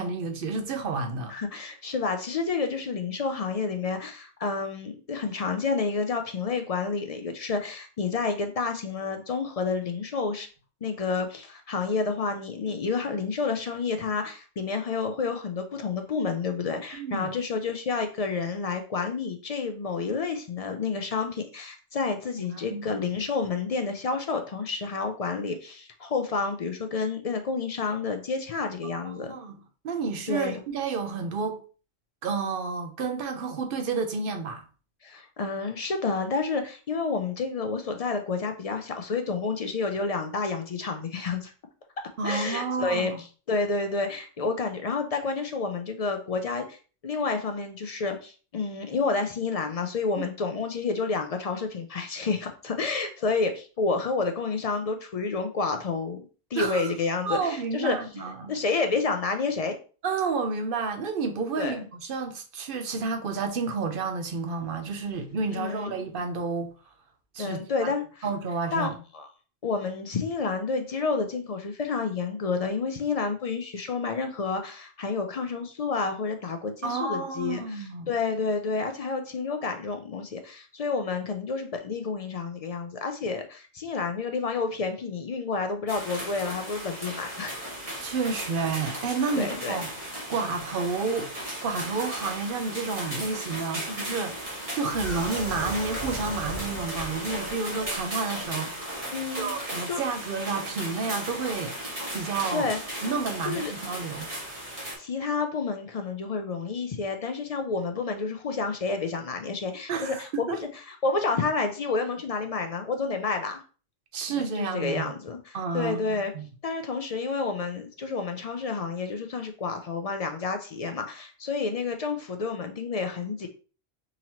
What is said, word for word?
感觉你的职业是最好玩的。是吧？其实这个就是零售行业里面，嗯，很常见的一个叫品类管理的一个，就是你在一个大型的综合的零售是那个行业的话，你你一个零售的生意，它里面会有会有很多不同的部门，对不对？然后嗯。这时候就需要一个人来管理这某一类型的那个商品，在自己这个零售门店的销售，同时还要管理后方，比如说跟那个供应商的接洽这个样子。哦，那你是对，应该有很多，呃，跟大客户对接的经验吧？嗯，是的，但是因为我们这个我所在的国家比较小，所以总共其实有就两大养鸡场那个样子。所以哦，对对对，我感觉，然后但关键是我们这个国家另外一方面就是，嗯，因为我在新西兰嘛，所以我们总共其实也就两个超市品牌这个样子，所以我和我的供应商都处于一种寡头地位这个样子，哦，明白就是那了。谁也别想拿捏谁。嗯，我明白。那你不会对，有像其去其他国家进口这样的情况吗？就是因为你知道肉类嗯。一般都是嗯，对，但澳洲啊这但种。我们新西兰对鸡肉的进口是非常严格的，因为新西兰不允许售卖任何含有抗生素啊或者打过激素的鸡。哦，对对对，而且还有禽流感这种东西，所以我们肯定就是本地供应商这个样子。而且新西兰这个地方又偏僻，你运过来都不知道多贵了，还不如本地买。确实哎，哎，那你对对。这种寡头寡头行业，像你这种类型的，是不是就很容易拿捏、互相拿捏那种感觉？就比如说谈判的时候，就嗯，什么就价格呀、品类啊，都会比较对，不那么难去交流。其他部门可能就会容易一些，但是像我们部门就是互相谁也别想拿捏谁，就是我不是我不找他买鸡，我又能去哪里买呢？我总得卖吧。是嗯，就是这个这样的，样子。对嗯，对，但是同时，因为我们就是我们超市行业就是算是寡头嘛，两家企业嘛，所以那个政府对我们盯的也很紧。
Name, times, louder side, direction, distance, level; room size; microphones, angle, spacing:
voice 1, 0.0-1.3 17.0-17.3 22.7-22.9 29.0-29.6 29.8-31.6 32.2-34.6 42.2-43.2 50.2-50.3 56.6-56.8 57.2-58.5 60.0-66.7 67.3-67.6 68.2-68.9 76.8-78.1 88.0-90.0 90.3-91.3 91.6-99.1 99.4-101.7 102.1-102.7 103.0-104.3 109.9-110.6 114.1-115.1 115.5-116.0 116.3-116.5, right 4 dB, 60° right, 0.8 m, -30 dB
voice 2, 1.3-10.5 10.8-29.3 30.3-30.6 35.0-41.5 42.2-46.8 47.0-56.2 56.5-59.8 61.6-61.9 65.5-66.0 67.4-68.3 68.7-69.3 69.6-87.6 89.4-89.8 99.1-100.0 102.5-102.8 103.5-103.7 105.0-113.6 114.3-116.3 116.6-123.5, left 4 dB, 60° left, 0.4 m, -30 dB
sound 1, 85.9-105.0, right 1 dB, 35° right, 1.4 m, -36 dB
sound 2, 94.8-98.0 98.3-98.5 98.8-98.9, right 1 dB, 45° left, 1.4 m, -38 dB
3.8 x 2.8 x 2.9 m
omnidirectional pair, 1.1 m